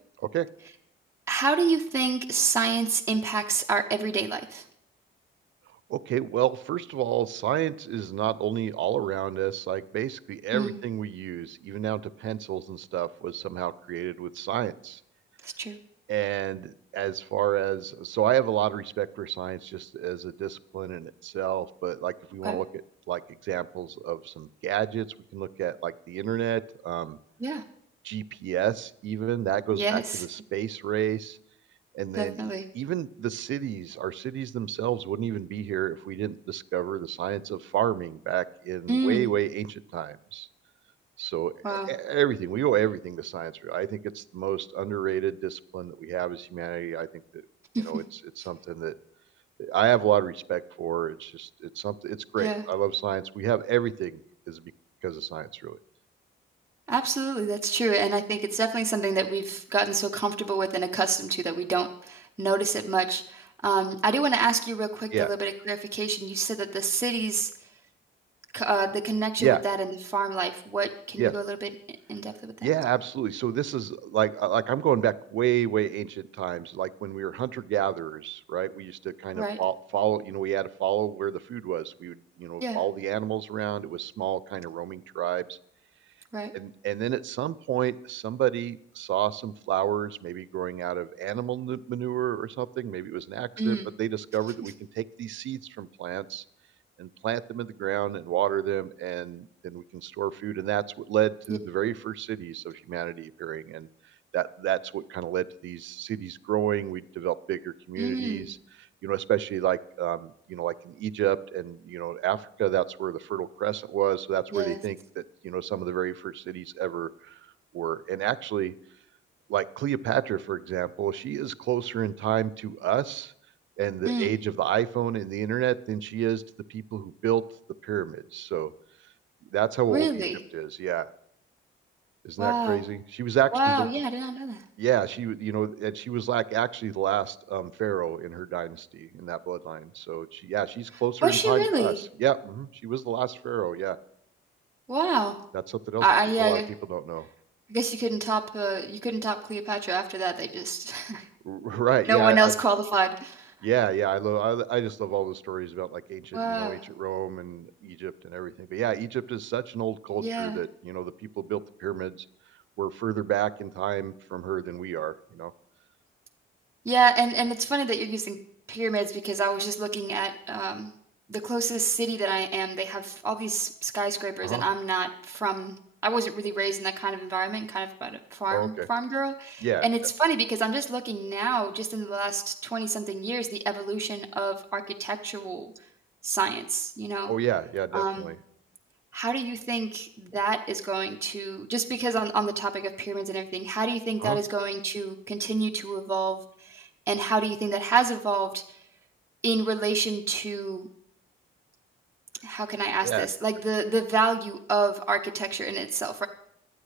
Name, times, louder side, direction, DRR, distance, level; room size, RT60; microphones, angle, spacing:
voice 1, 1.3-4.6 10.5-10.8 15.4-15.8 22.4-22.6 27.4-27.6 29.7-30.2 32.2-32.6 38.9-39.3 41.6-41.9 47.7-47.9 48.4-48.5 52.4-52.6 56.9-67.5 68.5-71.7 72.1-72.5 79.4-79.6 82.6-82.8 86.3-86.5 93.6-93.9 108.0-108.5 114.5-114.8 124.0-124.3 129.9-130.4 132.4-132.8 133.5-134.6 141.2-142.0 144.9-145.4 146.0-146.7 147.7-151.3 152.0-153.5 156.3-156.8 160.2-160.6 166.8-168.4 168.7-170.9 171.3-185.7 186.2-187.3 187.9-188.3 189.1-198.8 199.4-200.9 202.4-206.3, right 4 dB, 15° right, 2 dB, 0.7 m, -27 dB
voice 2, 5.9-15.0 16.1-22.8 23.1-25.1 25.3-27.2 28.0-31.4 31.9-40.5 41.2-47.4 47.8-48.9 49.6-54.2 54.5-54.7 55.0-55.8 65.1-65.3 69.4-69.6 71.2-71.4 72.6-85.6 86.5-96.4 97.0-103.9 104.3-108.6 109.0-117.4 117.7-118.7 119.5-123.3 123.8-126.4 126.7-127.4 127.8-128.7 129.5-130.2 130.5-131.1 132.2-133.9 134.8-144.0 145.7-146.0 146.4-146.6 146.9-147.3 151.4-152.5 153.6-162.3 162.8-165.5 174.4-174.6 178.5-178.9 179.6-179.9 187.3-188.4 194.2-194.4 203.0-203.3, right 12 dB, 70° right, 17 dB, 0.6 m, -29 dB
24.5 x 9.1 x 3.3 m, 0.72 s
cardioid pair, 150°, 20 cm